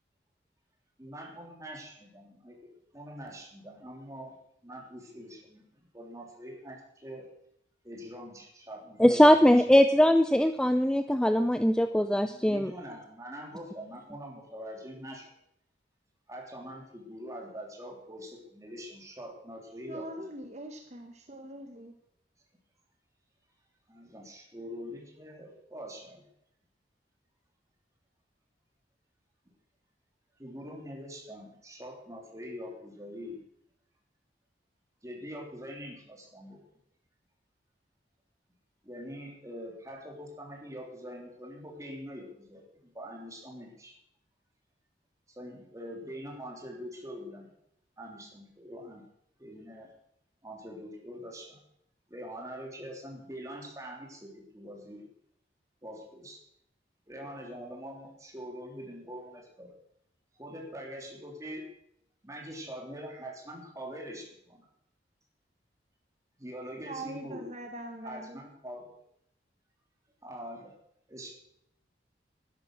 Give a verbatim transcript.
من اون نشنیدم، اونو نشنیدم، اما من اصولش با ناتوی اکت که اجرا میشه شب شادمهر اجرا میشه. این قانونیه که حالا ما اینجا گذاشتیم. میدونم، منم گفتم من اونم متوجه نشدم. حتی من تو گروه از بچه ها پرسید نوشتم شاد ناتوی یا شورولی عشقم شورولی ازم شورولی که باشه. تو گروه نوشتم شاد ناتوی یا کوزایی جدی یا کوزایی نمیخواستم بود. یعنی حتی گفتم اگه یا کوزایی میکنیم با بینا یا کوزایی با امیرسام نمیشه. مثلا بینا هانتر دکتر بودن امیرسام رو هم بینا هانتر دکتر داشتن ریحانه رو که اصلا بلانک فهمید سپید تو بازی بازپرس. ریحانه جان ما شورون بودیم قربونت کنم، خودت برگشتی گفتی من که شادمهر رو حتما کاورش میکنم. دیالوگ این بود حتما کاور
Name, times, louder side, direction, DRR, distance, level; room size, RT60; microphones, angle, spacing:
voice 1, 1.0-4.4 4.6-7.3 7.8-9.4 12.3-15.3 16.3-20.1 23.9-26.2 30.4-33.4 35.0-36.6 38.8-43.9 45.3-47.5 48.0-49.0 49.4-49.9 50.4-51.6 52.1-55.1 55.8-56.4 57.1-59.7 60.3-61.7 62.2-64.7 66.4-67.5 68.0-68.9 70.2-70.7 71.1-71.3, equal, 20° right, 0 dB, 3.3 m, -44 dB
voice 2, 9.0-12.7, equal, 5° left, 9 dB, 0.4 m, -21 dB
voice 3, 19.9-21.9 66.8-68.4, right 1 dB, 40° right, 4 dB, 1.1 m, -42 dB
12.0 x 11.0 x 6.3 m, 0.74 s
head